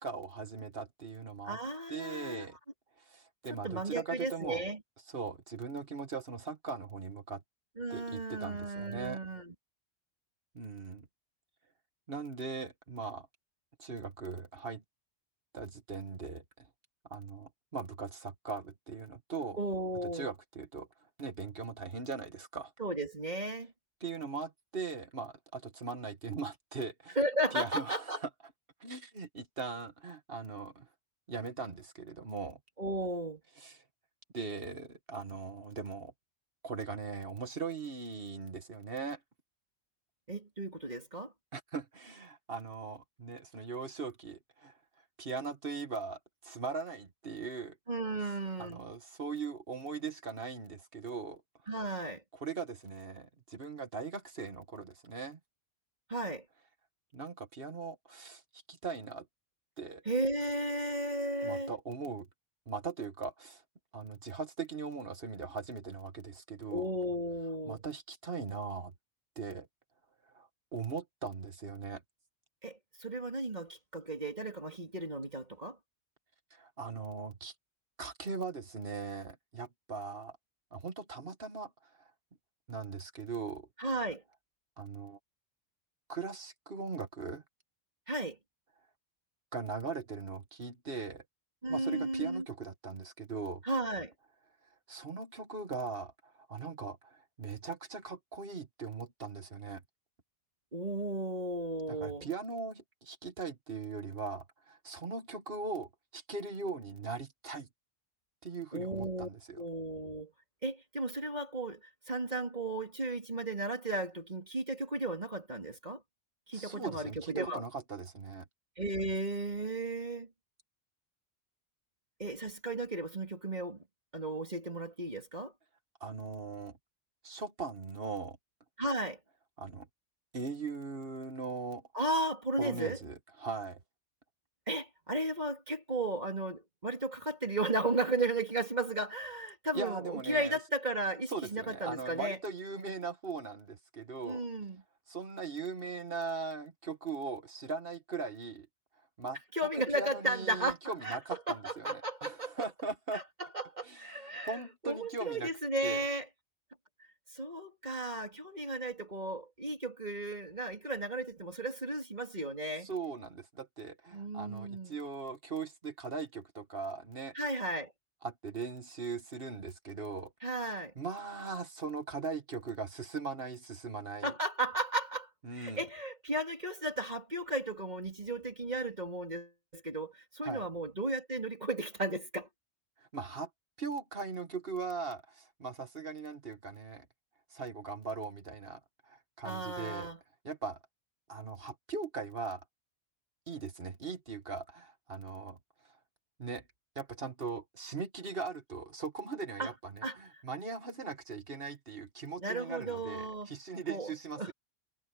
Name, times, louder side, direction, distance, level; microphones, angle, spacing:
voice 1, 0.0-1.6 1.9-2.6 3.0-4.6 5.1-7.4 7.9-9.2 10.5-11.1 12.1-13.3 13.8-14.8 15.5-16.4 17.1-19.6 20.0-20.9 21.2-22.7 24.0-27.2 27.5-28.3 28.8-30.9 31.3-32.6 33.6-33.8 34.3-36.1 36.6-39.2 41.5-44.7 45.2-47.8 48.6-51.4 52.4-55.4 57.1-59.3 59.8-60.0 61.4-62.3 62.7-63.6 63.9-66.9 67.7-68.9 69.4-69.7 70.3-72.0 76.5-77.5 78.0-80.3 80.7-81.9 82.7-83.7 84.8-85.2 86.1-87.4 89.5-91.2 91.7-93.6 94.9-99.8 101.9-107.7 108.4-109.6 116.5-118.5 126.0-126.8 127.2-128.4 129.6-129.9 130.3-131.9 132.6-133.8 139.7-140.6 141.3-144.4 145.1-148.7 149.2-149.4 149.7-153.2 153.8-155.5 155.8-156.1 162.8-167.3 168.2-170.3 171.0-174.3 175.4-175.9 180.4-180.7 183.1-183.5 183.8-187.1 187.5-188.8 189.1-190.1 190.4-190.8 191.3-192.6 193.5-195.6 196.4-196.6 197.0-204.5, right 4 dB, 55° right, 1.9 m, -40 dB
voice 2, 1.4-2.5 3.5-4.8 7.8-9.5 19.6-20.3 22.8-23.7 27.2-28.2 32.8-33.4 40.3-41.3 47.9-48.8 51.7-52.2 56.1-56.5 60.1-61.7 66.7-67.8 72.6-75.8 83.8-84.2 88.1-88.4 91.6-92.4 93.6-94.1 100.7-102.3 108.7-109.3 109.6-110.3 110.6-116.0 116.5-117.6 118.8-120.3 122.2-123.8 124.1-125.5 128.8-129.2 131.9-133.0 134.7-142.4 144.2-144.8 149.5-151.2 151.5-152.7 153.1-153.2 153.5-156.3 157.3-162.9 164.1-164.9 167.3-167.9 170.4-170.9 174.2-182.5 189.4-190.2 199.6-199.7 200.0-200.2 202.4-203.5 203.9-204.1 204.4-204.5, right 2 dB, 40° right, 3.7 m, -35 dB
omnidirectional pair, 1.2 m